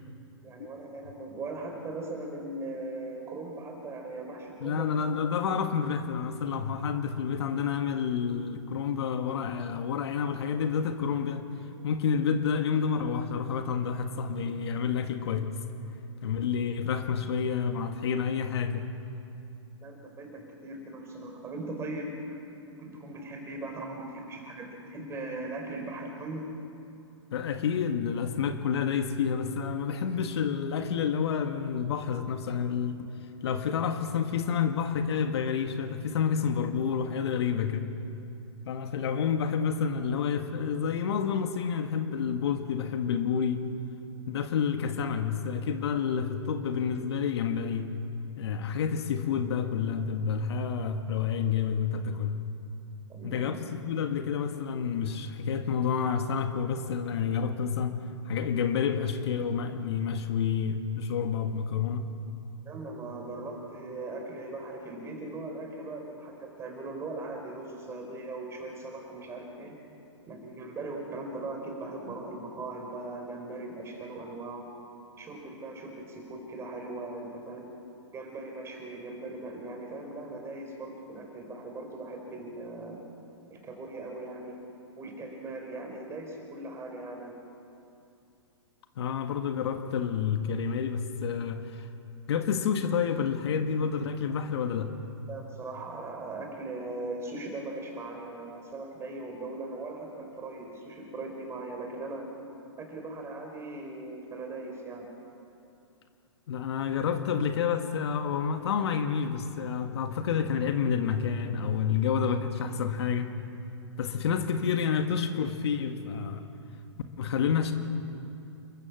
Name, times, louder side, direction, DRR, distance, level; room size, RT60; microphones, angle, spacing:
voice 1, 0.4-4.9 19.8-22.2 22.7-26.5 53.1-53.5 62.6-69.8 70.3-74.7 75.2-77.7 78.1-83.0 83.5-84.6 85.0-87.4 95.3-102.3 102.8-105.1, right 2 dB, 15° right, 2 dB, 4.6 m, -39 dB
voice 2, 4.6-11.5 11.8-15.5 16.2-18.9 27.3-33.1 33.4-37.9 38.7-43.7 44.3-47.9 48.4-52.4 53.2-58.0 58.2-62.1 89.0-91.9 92.3-94.9 106.5-113.3 114.0-116.4 117.2-117.7, left 7 dB, 60° left, 6 dB, 1.7 m, -29 dB
29.0 x 14.5 x 7.2 m, 2.6 s
hypercardioid pair, 125°, 15 cm